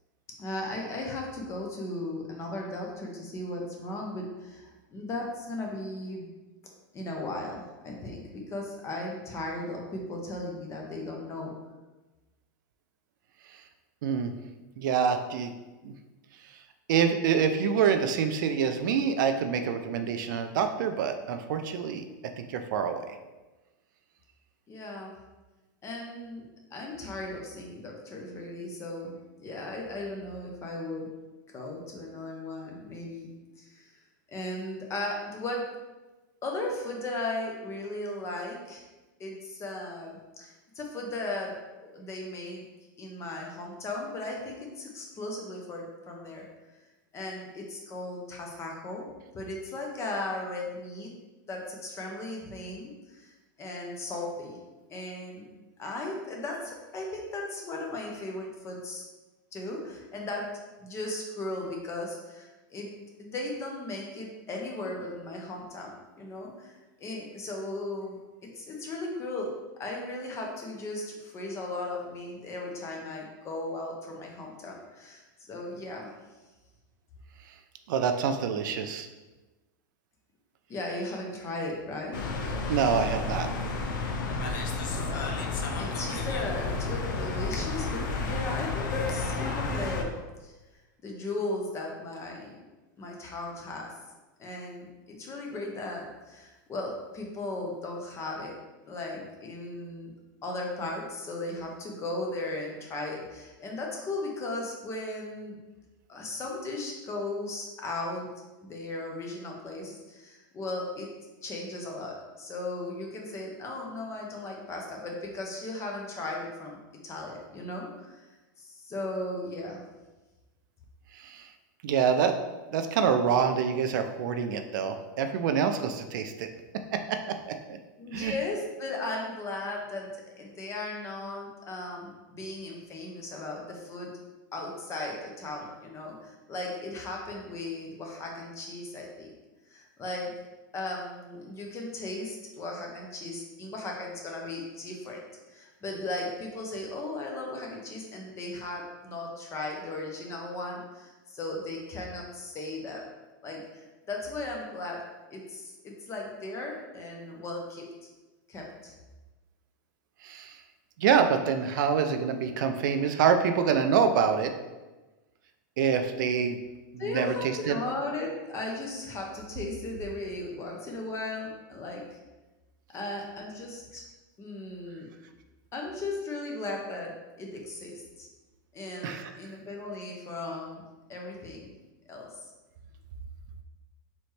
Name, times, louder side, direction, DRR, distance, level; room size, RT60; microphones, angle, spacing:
voice 1, 0.4-6.3 6.9-11.5 24.7-25.2 25.8-26.5 26.7-31.1 31.5-33.9 34.3-35.6 36.4-38.8 39.2-42.6 43.0-46.5 47.1-49.1 49.3-51.1 51.5-53.3 53.6-54.6 54.9-55.5 55.8-59.1 59.5-60.5 60.8-62.9 63.2-68.2 68.4-76.1 80.7-82.2 85.0-85.4 85.7-90.1 90.4-90.5 91.0-92.6 93.0-93.9 94.4-98.6 98.9-100.1 100.4-105.6 106.1-108.3 108.6-111.1 111.4-118.3 118.6-119.8 128.0-134.1 134.5-139.3 139.7-140.3 140.7-145.2 145.5-153.1 153.4-155.0 155.3-157.9 158.5-158.9 167.0-172.2 172.9-174.0 174.4-175.1 175.7-178.3 178.7-180.8 181.1-181.7 182.1-182.3, left 2 dB, 25° left, 0 dB, 0.9 m, -36 dB
voice 2, 14.0-14.3 14.8-15.5 15.8-15.9 16.9-22.0 22.4-23.0 77.9-79.1 82.7-83.5 121.2-121.5 121.8-122.4 122.7-126.5 126.9-127.8 128.1-128.3 160.2-160.6 161.0-164.5 165.8-166.6 166.9-167.8 179.0-179.3, right 7 dB, 75° right, 7 dB, 0.4 m, -26 dB
sound 1, 82.1-90.0, left 3 dB, 85° left, 0.6 m, -31 dB
4.1 x 3.1 x 3.2 m, 1.1 s
supercardioid pair, 125°, 11 cm